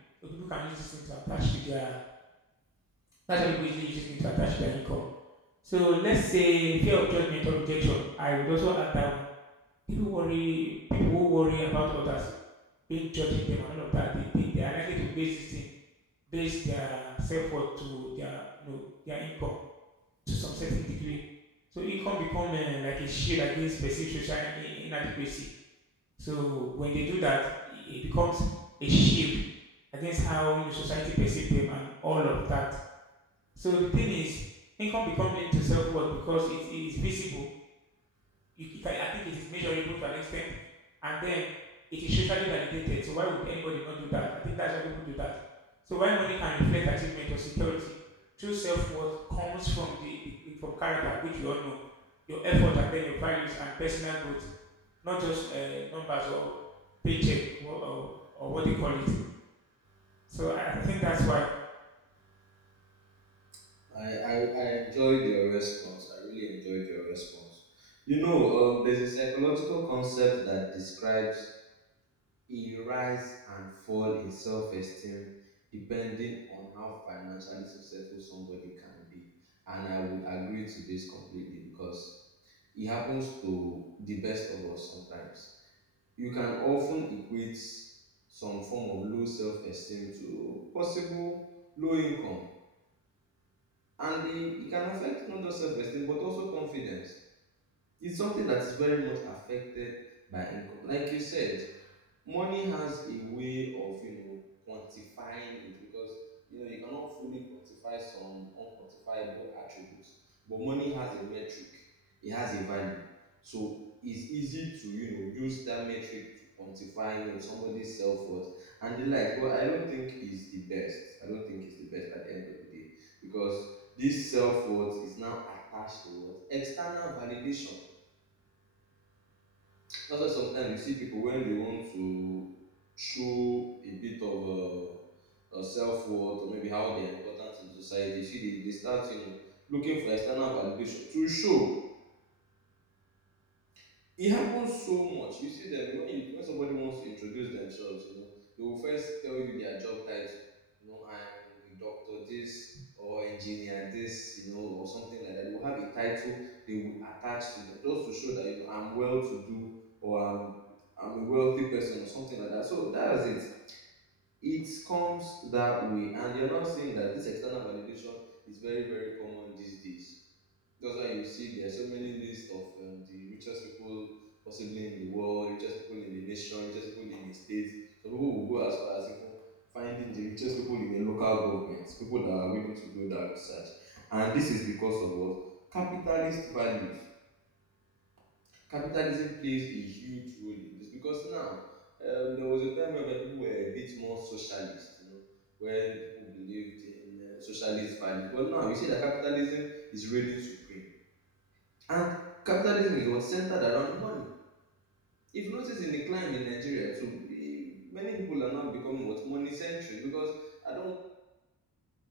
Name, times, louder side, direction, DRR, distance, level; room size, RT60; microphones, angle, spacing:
voice 1, 0.3-2.0 3.3-5.0 5.7-9.2 9.9-12.3 12.9-15.7 16.3-18.8 19.1-19.5 20.3-21.2 21.8-25.5 26.2-27.4 27.7-28.4 28.8-29.4 29.9-32.6 33.6-34.4 34.8-37.5 38.6-40.5 41.0-41.5 41.9-45.3 45.9-47.9 48.4-50.2 50.4-51.7 52.3-54.3 55.0-56.5 57.0-58.1 58.3-59.1 60.3-61.5, right 1 dB, 10° right, -8 dB, 0.5 m, -30 dB
voice 2, 20.5-20.8 63.9-71.5 72.5-75.2 75.7-79.2 79.7-82.1 82.7-85.5 86.2-87.8 88.3-91.4 91.8-92.4 94.0-97.1 98.0-99.9 100.3-101.9 102.3-104.4 104.7-106.1 106.5-110.1 110.5-111.8 112.2-113.0 113.4-113.7 114.0-116.2 116.6-123.6 124.0-127.8 129.9-132.4 133.0-135.0 135.5-139.3 139.7-141.7 143.8-143.9 144.2-148.3 148.6-150.2 150.8-152.6 153.0-159.7 160.0-160.5 161.0-163.8 164.4-168.2 168.5-170.1 170.8-174.1 174.5-177.7 178.0-179.3 179.7-185.3 185.7-187.0 188.7-191.6 192.0-195.2 195.6-200.8 201.9-202.1 202.4-204.3 205.3-210.9, right 3 dB, 60° right, -5 dB, 0.9 m, -34 dB
3.8 x 2.3 x 2.5 m, 1.0 s
wide cardioid pair, 150°, 37 cm